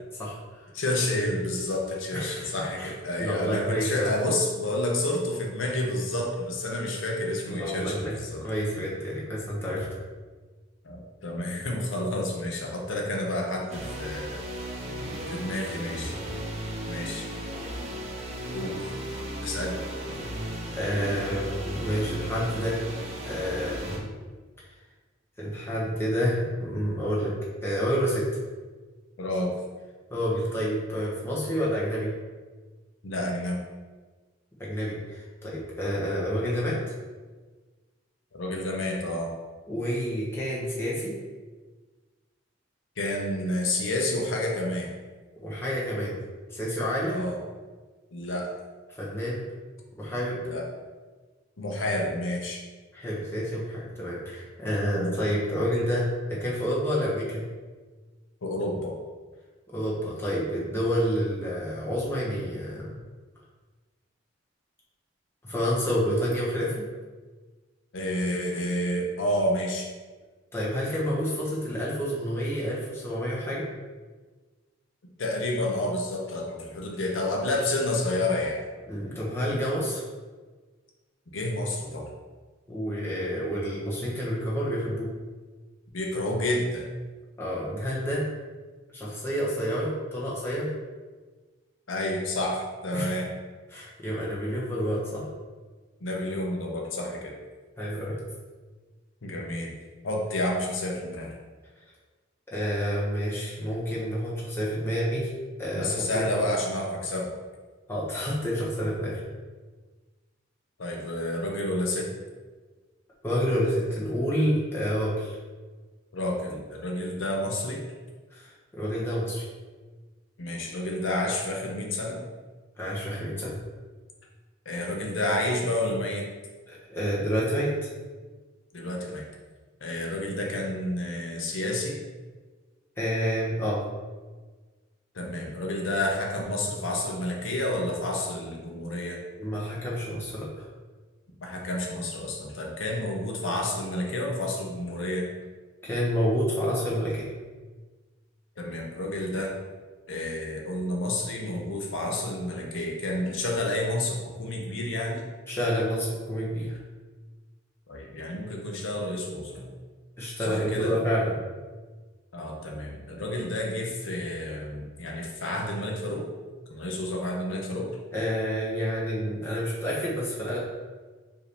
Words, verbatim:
صح. تشرشل بالظبط، تشرشل صح كده، ايوه. والله انا كنت كويس شا... أوي. بص بقول لك صورته في دماغي بالظبط، بس انا مش فاكر اسمه ايه، لا والله تشرشل كويس بالظبط. كويس بجد يعني، كويس إن أنت عرفت. تمام خلاص ماشي، هحط لك انا بقى حد في في دماغي. ماشي ماشي، قول، اسأل. آه ماشي، الحد ده آه الحد ده م، أقول لك آه راجل ولا ست؟ راجل. راجل. طيب آه، في مصري ولا أجنبي؟ لا أجنبي. أجنبي. طيب آه الراجل ده مات؟ الراجل ده مات اه. وكان سياسي؟ كان سياسي وحاجة كمان. وحاجة كمان. سياسي وعالم؟ اه. لا. فنان؟ محارب؟ لا محارب ماشي. حلو، سياسي ومحارب، تمام. آه طيب الراجل ده كان في أوروبا ولا أمريكا؟ في أوروبا. أوروبا. طيب الدول العظمى يعني آه، فرنسا وبريطانيا وخلافه؟ اه آه، ماشي. طيب هل كان موجود في فترة ال ألف وثمانمائة ألف وسبعمائة وحاجة؟ تقريبا اه بالظبط، كان في الحدود ديت او قبلها بسنة صغيرة يعني. مم، طب هل جه مصر؟ جه مصر طبعا. و... والمصريين كانوا بيكرهوه ولا بيحبوه؟ بيكرهوه جدا. اه، هل ده شخصية قصيرة طولها قصير؟ ايوه صح تمام. يبقى نابليون بونابرت، صح؟ نابليون بونابرت صح كده. حلو أوي. جميل. حط يا عم شخصية في دماغك. آه ماشي، ممكن نحط شخصية في دماغي. آه بس سهلة حطيت. بقى عشان اعرف اكسبك. حط حطيت شخصية في دماغي. طيب آه، راجل ولا ست؟ راجل ولا ست؟ نقول آه راجل. راجل. الراجل ده مصري؟ الراجل ده مصري. ماشي. الراجل ده عاش في آخر مية سنة؟ عاش في آخر مية سنة. آه، الراجل ده عايش بقى ولا ميت؟ آه دلوقتي ميت. دلوقتي ميت. آه، الراجل ده كان آه، سياسي؟ اه آه. تمام. الراجل ده حكم مصر في عصر الملكية ولا في عصر الجمهورية؟ ما حكمش مصر، لأ. ما حكمش مصر أصلا. طيب كان موجود في عصر الملكية ولا في عصر الجمهورية؟ كان موجود في عصر الملكية. تمام. الراجل ده آه، قلنا مصري موجود في عصر الملكية، كان شغل أي منصب حكومي كبير يعني؟ شغل منصب حكومي كبير. طيب يعني ممكن يكون اشتغل رئيس وزراء. اشتغل صح رئيس كده؟ وزراء فعلا. اه تمام. الراجل ده جه في يعني في عهد الملك فاروق؟ كان رئيس وزراء في عهد الملك فاروق؟ آه يعني أنا مش متأكد بس في الغالب.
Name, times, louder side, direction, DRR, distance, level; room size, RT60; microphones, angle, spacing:
voice 1, 0.2-0.6 2.1-2.5 2.8-2.9 3.2-4.1 7.5-8.1 8.4-9.9 20.7-22.8 23.2-24.1 25.4-27.3 27.6-28.3 30.1-32.1 34.6-36.9 39.7-41.2 45.4-46.2 46.5-47.2 48.9-49.4 50.0-50.4 52.9-57.4 59.7-62.9 65.4-66.9 70.5-73.7 78.9-80.1 82.7-85.1 87.4-88.3 88.9-90.7 92.9-93.2 93.7-95.2 97.8-98.2 102.5-105.3 105.6-106.4 107.9-109.2 113.2-115.4 118.3-119.4 122.8-123.6 126.7-127.7 133.0-133.8 139.4-140.5 145.8-147.3 155.5-156.8 160.2-161.4 168.1-170.6, equal, 15° left, -7 dB, 1.0 m, -29 dB
voice 2, 0.7-8.4 9.8-9.9 10.8-14.5 15.3-16.2 16.9-17.3 18.5-18.8 19.4-19.8 29.2-29.5 33.0-33.6 38.3-39.3 43.0-44.9 47.1-47.4 48.1-48.5 50.3-50.6 51.6-52.6 54.9-55.2 58.4-59.0 67.9-69.9 75.2-78.6 81.3-82.1 85.9-86.9 91.9-93.3 96.0-97.3 99.2-99.8 100.0-101.4 105.7-107.3 110.8-112.1 116.1-117.8 120.4-122.2 124.7-126.3 128.7-129.3 129.8-132.0 135.1-139.2 141.4-145.3 148.6-149.5 150.1-155.3 157.9-159.7 160.4-160.9 162.3-166.3 166.7-167.9, left 1 dB, 90° left, 0 dB, 0.7 m, -30 dB
sound 1, 13.7-24.0, equal, 35° right, 0.7 m, -35 dB
4.7 x 2.7 x 3.3 m, 1.3 s
head